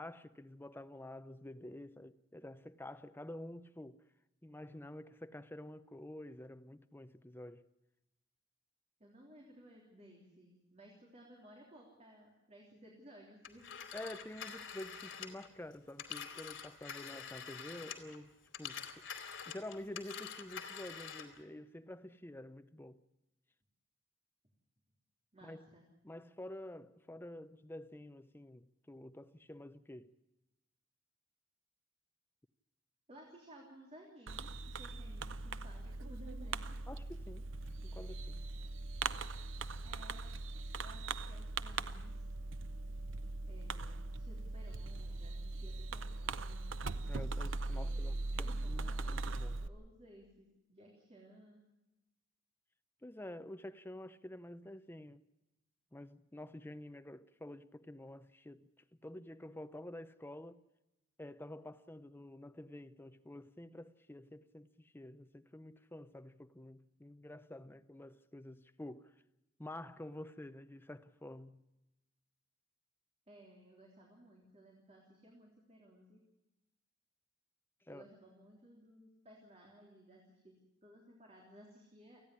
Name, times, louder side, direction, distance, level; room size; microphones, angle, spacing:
voice 1, 0.0-4.0 4.4-7.7 13.9-19.1 19.5-23.0 25.4-25.6 26.0-30.1 36.9-37.5 37.8-38.5 47.1-49.6 53.0-55.2 55.9-58.7 59.0-60.6 61.2-69.1 69.6-71.6 77.9-78.1, left 1 dB, 10° left, 0.6 m, -49 dB
voice 2, 9.0-13.7 25.3-25.8 33.1-36.8 39.8-40.4 40.7-42.2 43.4-46.8 47.7-49.2 49.6-51.6 73.3-76.2 77.9-82.2, equal, 35° right, 3.3 m, -58 dB
Telephone, 13.4-18.2 18.5-21.4, left 7 dB, 85° left, 2.7 m, -46 dB
Fireworks, 34.3-49.7, right 3 dB, 90° right, 0.7 m, -40 dB
29.0 x 10.0 x 9.8 m
head